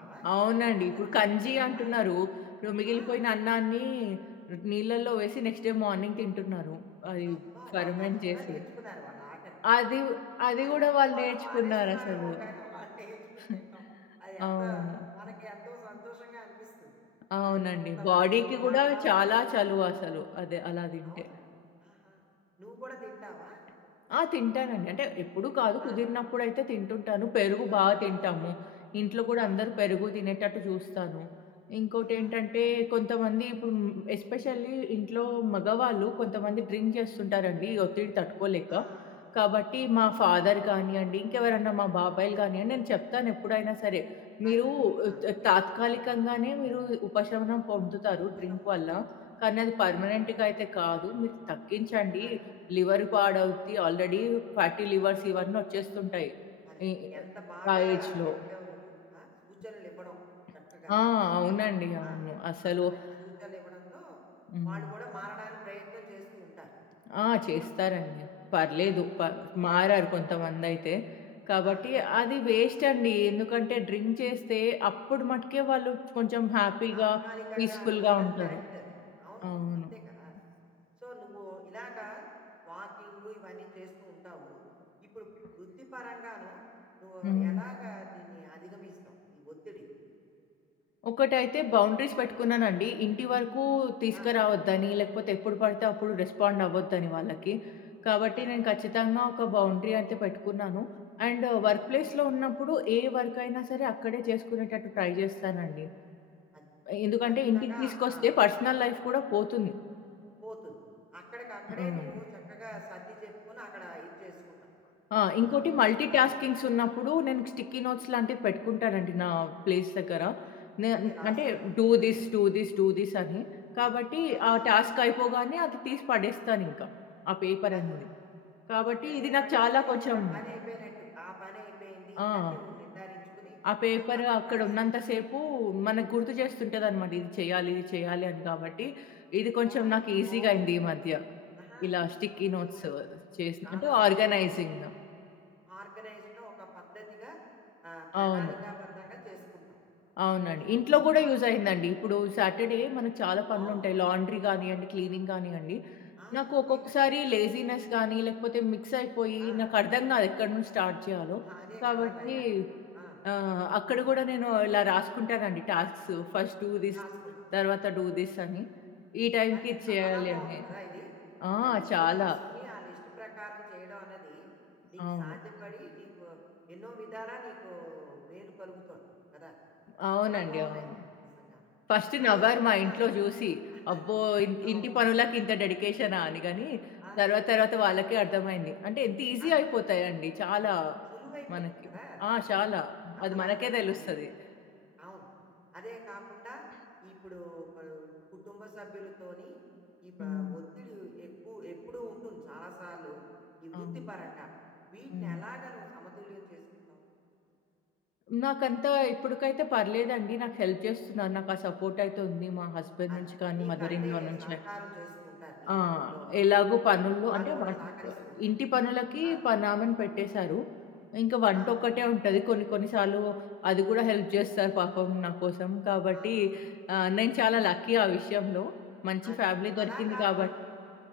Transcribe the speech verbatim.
అవునండి. ఇప్పుడు కంజి అంటున్నారు. ఇప్పుడు మిగిలిపోయిన అన్నాన్ని నీళ్ళల్లో వేసి నెక్స్ట్ డే మార్నింగ్ తింటున్నారు. అది అబ్బా! ఫెర్మెంట్ అలాంటివి కూడా చేసి. నేర్చుకున్నారు వాళ్ళు ఆఖరికి. అది అది అది గూడా వాళ్ళు వాళ్ళు నేర్చుకున్నారసలు. మానేస్తున్నారేమో కానీ వాళ్ళు నేర్చుకుని తినడం. అది ఎంత అవును. మనకి ఎంతో సంతోషంగా అనిపిస్తుంది. అది అవునండి. అంతమంది బాడీకి గూడా రుచికరంగా చాలా ఉంటుంది. చలువ అసలు. అదే అలా తింటే. అవునా? ఆహా! నువ్వు కూడా తింటావా? ఆ! తింటానండి. అంటే ఎప్పుడు కాదు. ఆ! కుదిరినప్పుడైతే తింటుంటాను. పెరుగు బా తింటాము. ఇంట్లో కూడా ఆ! అందరూ పెరుగు తినేటట్టు చూస్తాను. ఆహా! ఇంకోటేంటంటే కొంతమంది ఇప్పుడు హ్మ్, ఎస్పెషల్లీ ఇంట్లో మగవాళ్ళు కొంతమంది డ్రింక్ చేస్తుంటారండి ఈ ఒత్తిడి తట్టుకోలేక. ఆ! కాబట్టి మా ఫాదర్ కానియండి, ఇంకెవరన్నా మా బాబాయిలు కానియండి నేను చెప్తాను ఎప్పుడైనా సరే. మీరు అదే. ఆ! త తాత్కాలికంగానే మీరు ఉపశమనం పొందుతారు డ్రింక్ వల్ల. కానీ అది పర్మనెంట్‌గా అయితే కాదు. మీరు తగ్గించండి. అది. లివర్ పాడవుద్ది. ఆల్రెడీ ఫ్యాటీ లివర్స్ ఇవన్నీ వచ్చేస్తుంటాయి. అది. ఈ ఎంత ఆ బాగా ఏజ్‌లో. చెప్పావు నువ్వు. ఆ! సూచనలివ్వడం ఆ! చక్కగాను. అది. అవునండి. ఆ! అవును. అసలు అలాంటి సూచనలివ్వడంతో వాళ్ళు హ్మ్. కూడా మారడానికి ప్రయత్నం చేస్తూ ఉంటారు. ఆ! చేస్తారండి. పర్లేదు. అది. ప మారారు కొంతమందైతే. ఆ! కాబట్టి అది వేస్ట్ అండి. ఎందుకంటే డ్రింక్ చేస్తే అప్పుడు మట్టుకే వాళ్ళు కొంచెం హ్యాపీగా, తాత్కాలికంగా పీస్‌ఫుల్‌గా నువ్వన్నది ఉంటారు. కరెక్ట్ అది. అవును. అవును. అంతే కదా! సో, నువ్వు ఇలాగా వాకింగు ఇవన్నీ చేస్తూ ఉంటావు. ఇప్పుడు వృత్తిపరంగాను నువ్వు హ్మ్. ఎలాగా దీన్ని అధిగమిస్తావు? ఈ ఒత్తిడిని? ఒకటైతే బౌండరీస్ పెట్టుకున్నానండి. ఇంటి వరకు ఆ! తీసుకురావద్దని, లేకపోతే ఎప్పుడు పడితే అప్పుడు రెస్పాండ్ అవ్వద్దని వాళ్ళకి. కాబట్టి అది. నేను ఖచ్చితంగా ఒక బౌండరీ అయితే పెట్టుకున్నాను. అండ్ వర్క్ ప్లేస్‌లో ఉన్నప్పుడు ఏ వర్క్ అయినా సరే అక్కడే చేసుకునేటట్టు ట్రై చేస్తానండి. అది. ఎందుకంటే ఇంటికి ఖచ్చితంగా ఆ! తీసుకొస్తే పర్సనల్ లైఫ్ కూడా పోతుంది. పోతుంది. అక్కడికక్కడే అవును. నువ్వు చక్కగా సర్ది చెప్పుకొని అక్కడ ఇది చేసుకుంటావు. ఆ! ఆ! ఇంకోటి మల్టీ అది. టాస్కింగ్స్ ఉన్నప్పుడు నేను స్టిక్కీ నోట్స్ లాంటివి పెట్టుకుంటానండి నా ప్లేస్ దగ్గర. నే అదే అంటే రాసుకుంటావు. Do this, do this, do this అని. కాబట్టి ఆ ఆహా! టాస్క్ అయిపోగానే అది తీసి పడేస్తానింక. ఆ పేపర్ అది. అనేది. కాబట్టి అంటే ఇది నాకు చాలా అక్కడికక్కడే కొంచెం ఇంకక్కడ పనయిపోయినట్టు. ఆ పనయిపోయింది ఆ! అని నువ్వు నిర్ధారించుకుని ఆ అది పేపర్ పక్కన అక్కడ ఉన్నంత పడేస్తావు. సేపు మనకు గుర్తు చేస్తుంటదనమాట. ఇది చేయాలి, ఇది చేయాలి అని కాబట్టి, ఇది కొంచెం అబ్బా! నాకు ఈజీగా బావుంది. అయింది ఈ మధ్య. ఆహా! ఇలా స్టిక్కీ నోట్స్ అది. చేసిన అంటే చాలా బావుంది. ఆర్గనైజింగ్. ఆర్గనైజ్డ్‌గా ఒక పద్ధతిగా ఆహ్, అవును. ప్రణాళికాబద్ధంగా చేసుకుంటావు. అవునండి. అది. ఇంట్లో గూడా ఆ! యూజ్ అయిందండి. ఇప్పుడు సాటర్‌డే మనకు చాలా అవును. పనులుంటాయి. లాండ్రీ గానియండి, క్లీనింగ్ గానియండి. ఆ! నాకు అదే కదా! ఒక్కొక్కసారి లేజీనెస్ గానీ, లేకపోతే మిక్స్ అయిపోయి ఆ! నాకర్థం గాదు ఎక్కడి నుంచి స్టార్ట్ చేయాలో. ఆహా! అదే కదా కాబట్టి మరి అక్కడ. ఆ! ఆహ్, అక్కడ గూడా నేను ఇలా రాసుకుంటానండి టాస్క్స్. First do this, రాసుకుంటావు. తర్వాత డూ థిస్ అని. ఈ టైంకి కానీ ఇది చాలా చేయాలి బావుంది అని. కదా ఇది. ఆ! ఆ లిస్ట్ చాలా. రాసుకుని, ఆ లిస్ట్ ప్రకారం చేయడం అన్నది నీకు అవును. సాధ్యపడి, నీకు ఎన్నో విధాలా నీకు మేలు కలుగుతోంది కదా! చాలా అవునండి. బావుందది అవును. నిజంగాను. ఫస్ట్ అది నవ్వారు మా ఆ! ఇంట్లో జూసి. అబ్బో! ఇన్ ఇంటి అవును. పనులకి ఇంత డెడికేషనా అని గాని, ఆ! తర్వాత తర్వాత వాళ్ళకే అర్థమైంది. అంటే ఎంత ఈజీ ఆ! అయిపోతాయండి చాలా సులువైపోతుంది మనకి. కదా! ఆ! అది. చాలా. అది మనకే అది. తెలుస్తది. అవును. అదే కాకుండా ఇప్పుడు ఆహ్, కుటుంబ సభ్యులతోని ఈ ప హ్మ్. ఒత్తిడి ఎక్కువ ఎప్పుడూ ఉంటుంది చాలా సార్లు. ఈ అవును. వృత్తిపరంగా. వీటిని హ్మ్. ఎలాగా నువ్వు సమతుల్యం చేసుకుంటావు? నాకంత ఇప్పటికైతే పర్లేదండి. నాకు హెల్ప్ చేస్తున్నారు. నాకు ఆ సపోర్ట్ అయితే ఉంది. మా హస్బెండ్ అది. నుంచి కానీ, మదర్ ఇన్ నీకంటే లా నుంచి. సహకారం చేస్తూ ఉంటారు నీ ఆ! కుటుంబంలో వాళ్ళు. ఎలాగో పనుల్లో అంటే వాళ్ళు కూడా వన్ సహకరిస్తూ ఉంటారు. ఇంటి పనులకి ఆ! పనామెని పెట్టేసారు. ఇంక ఆ! వంటొక్కటే ఉంటది. కొన్ని కొన్ని సార్లు అది గూడా హెల్ప్ జేస్తారు పాపం నా కోసం. కాబట్టి ఆ! ఆహ్, నేను చాలా లక్కీ ఆ విషయంలో. మంచి అది. ఫ్యామిలీ దొరికింది ఎలాగా నీ కాబట్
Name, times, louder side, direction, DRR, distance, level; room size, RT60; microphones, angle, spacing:
voice 1, 0.2-4.2 4.5-7.4 7.7-8.6 9.6-12.4 13.5-13.6 14.4-15.0 17.3-21.3 24.1-28.6 28.9-31.3 31.7-38.9 39.3-44.1 44.4-49.1 49.4-52.4 52.7-56.3 56.8-57.3 57.6-58.4 60.9-63.0 64.5-64.9 67.1-71.1 71.5-77.2 77.6-78.6 79.4-79.9 87.2-87.6 91.0-97.7 98.0-100.9 101.2-105.9 106.9-109.8 111.8-112.0 115.1-120.4 120.8-123.5 123.8-126.9 127.3-128.1 128.7-130.4 132.2-132.6 133.6-141.3 141.8-143.1 143.4-144.9 148.1-148.5 150.2-155.9 156.3-161.5 161.8-162.6 163.2-167.0 167.5-168.7 169.1-170.6 171.4-172.4 175.0-175.4 180.0-180.9 181.9-186.9 187.2-191.0 191.5-191.7 192.2-194.3 200.2-200.6 203.7-204.1 205.1-205.4 208.3-214.6 215.7-217.8 218.0-220.7 221.1-228.7 229.0-230.5, left 10 dB, 60° left, 14 dB, 0.8 m, -29 dB
voice 2, 2.8-3.3 7.2-9.5 10.6-10.8 11.1-13.8 14.2-14.9 15.1-16.9 17.4-19.3 21.0-21.4 21.8-22.2 22.6-23.6 25.8-26.0 27.6-28.5 29.4-29.6 32.0-32.7 38.7-39.1 44.4-44.6 45.0-45.2 49.3-49.4 52.2-52.4 56.7-56.8 57.1-60.2 60.5-61.0 61.4-61.6 62.0-62.2 62.6-64.2 64.6-66.7 67.1-67.2 67.6-67.7 68.7-69.0 69.7-69.8 71.6-71.8 76.9-78.9 79.2-80.3 81.0-82.2 82.6-84.6 85.0-86.6 87.0-89.9 94.1-94.3 96.1-96.2 98.3-98.5 101.6-101.7 105.3-105.6 106.5-106.7 107.2-108.3 110.4-110.8 111.1-114.6 115.3-115.8 116.1-116.3 120.9-121.6 122.0-122.2 124.3-124.7 127.7-127.9 129.0-133.6 134.0-134.6 139.6-140.6 141.6-141.9 142.7-142.9 143.6-144.5 145.7-147.4 147.8-149.8 150.5-150.7 151.2-151.3 153.5-153.8 156.2-156.8 159.4-159.7 161.4-162.4 162.9-163.2 166.9-167.3 169.5-171.1 171.6-174.5 174.9-176.4 176.7-179.0 179.3-179.5 180.1-181.7 182.2-182.4 182.8-183.0 183.7-184.0 184.6-184.9 187.0-187.2 189.4-189.6 191.1-192.6 193.2-193.6 193.9-194.1 195.0-195.3 195.7-196.6 197.0-199.6 200.0-203.2 203.6-204.5 204.9-206.6 206.9-207.1 213.1-213.3 213.5-216.4 217.3-218.4 219.2-219.4 221.5-221.7 226.1-226.3 229.2-229.4 229.8-230.5, equal, 5° right, 1 dB, 4.8 m, -46 dB
27.0 x 21.5 x 4.8 m, 2.7 s
cardioid pair, 110°, 17 cm